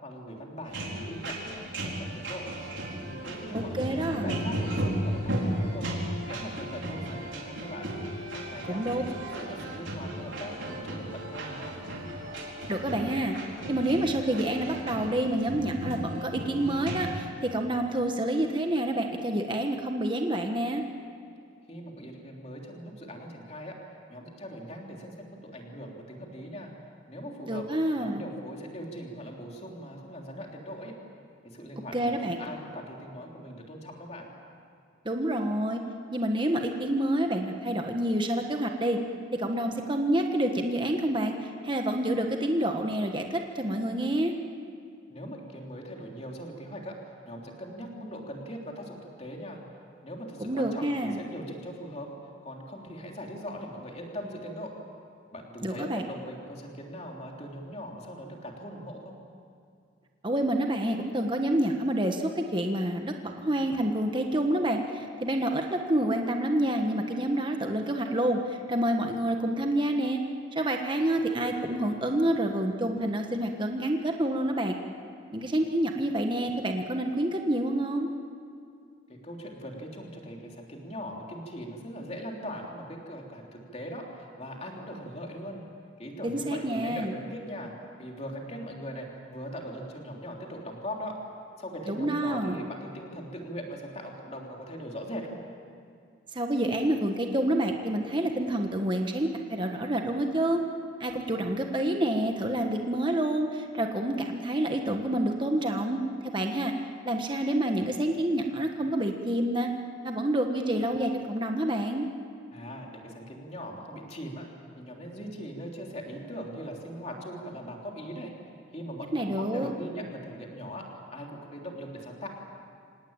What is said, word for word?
bằng người văn bản. Ok đó. Cũng đúng. Được các bạn ha. Nhưng mà nếu mà sau khi dự án đã bắt đầu đi mà nhóm nhỏ là vẫn có ý kiến mới đó, thì cộng đồng thường xử lý như thế nào đó bạn để cho dự án mà không bị gián đoạn nè? Khi mà có ý kiến mới trong lúc dự án đang triển khai á, nhóm sẽ trao đổi nhanh để xem xét mức độ ảnh hưởng và tính hợp lý nha. Nếu mà phù hợp, Được á. nhóm điều phối sẽ điều chỉnh hoặc là bổ sung mà không làm gián đoạn tiến độ ấy. Cái sự linh Ok hoạt đó giúp bạn. ai cũng cảm thấy tiếng nói của mình được tôn trọng đó bạn. Đúng rồi. Nhưng mà nếu mà ý kiến mới bạn làm thay đổi nhiều so với kế hoạch đi, thì cộng đồng sẽ cân nhắc cái điều chỉnh dự án không bạn? Hay là vẫn giữ được cái tiến độ nè rồi giải thích cho mọi người nghe? Nếu mà ý kiến mới thay đổi nhiều so với kế hoạch á, nhóm sẽ cân nhắc mức độ cần thiết và tác dụng thực tế nha. Nếu mà thật sự Cũng quan được trọng thì ha. sẽ điều chỉnh cho phù hợp, còn không thì hãy giải thích rõ để mọi người yên tâm giữ tiến độ. Bạn từng Được thấy các cộng đồng bạn. mình có sáng kiến nào mà từ nhóm nhỏ mà sau đó được cả thôn ủng hộ không? Ở quê mình đó bạn cũng từng có nhóm nhỏ mà đề xuất cái chuyện mà đất bỏ hoang thành vườn cây chung đó bạn. Thì ban đầu ít lắm người quan tâm lắm nha, nhưng mà cái nhóm đó tự lên kế hoạch luôn, rồi mời mọi người cùng tham gia nè. Sau vài tháng á, thì ai cũng hưởng ứng á, rồi vườn chung thành nơi sinh hoạt gắn gắn kết luôn luôn đó bạn. Những cái sáng kiến nhỏ như vậy nè, thì bạn có nên khuyến khích nhiều hơn không? Cái câu chuyện vườn cây trồng cho thấy cái sáng kiến nhỏ và kiên trì nó rất là dễ lan tỏa mà cái cửa cả thực tế đó, và ai cũng được hưởng lợi luôn. Cái ý tưởng Chính như vậy xác nên được nha. khuyến khích nha, vì vừa gắn kết mọi người này, vừa tạo động lực cho nhóm nhỏ tiếp tục đóng góp đó. Sau cái thành Đúng công đó đó. thì bạn thấy tinh thần tự nguyện và sáng tạo của cộng đồng nó có thay đổi rõ rệt không? Sau cái dự án mà vườn cây chung đó bạn, thì mình thấy là tinh thần tự nguyện sáng tạo thay đổi rõ rệt luôn đó chứ. Ai cũng chủ động góp ý nè, thử làm việc mới luôn, rồi cũng cảm thấy là ý tưởng của mình được tôn trọng. Theo bạn ha, làm sao để mà những cái sáng kiến nhỏ nó không có bị chìm nè, mà vẫn được duy trì lâu dài trong cộng đồng hả bạn? À, để cái sáng kiến nhỏ mà không bị chìm á, thì nhóm nên duy trì nơi chia sẻ ý tưởng như là sinh hoạt chung hoặc là bàn góp ý này. Khi mà mọi Cách người này mọi người được. được ghi nhận và thử nghiệm nhỏ á, ai cũng có cái động lực để sáng tạo.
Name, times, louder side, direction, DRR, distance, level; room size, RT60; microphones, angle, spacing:
voice 1, 0.0-2.4 3.0-5.9 6.2-7.9 8.3-11.8 21.7-23.8 24.1-26.7 27.1-27.7 28.0-30.9 31.4-34.3 45.1-47.0 47.2-49.6 50.0-52.1 52.4-54.7 55.3-59.1 79.1-85.6 86.0-87.7 88.0-91.2 91.6-95.4 112.5-114.5 114.8-118.3 118.7-122.3, equal, 30° left, 0 dB, 3.3 m, -40 dB
sound 1, 0.7-17.2, right 1 dB, 75° right, 4.3 m, -35 dB
voice 2, 3.5-4.3 8.7-9.0 12.7-13.3 13.7-20.8 27.5-28.2 31.9-32.4 35.0-35.8 36.1-39.0 39.3-44.3 50.4-51.2 55.6-56.0 60.2-70.2 70.5-74.8 75.3-78.1 86.2-87.1 91.9-92.6 96.3-100.6 101.0-106.7 107.0-109.7 110.0-112.1 119.1-119.7, right 1 dB, 25° right, 4 dB, 1.3 m, -28 dB
26.5 x 18.0 x 8.9 m, 2.3 s
head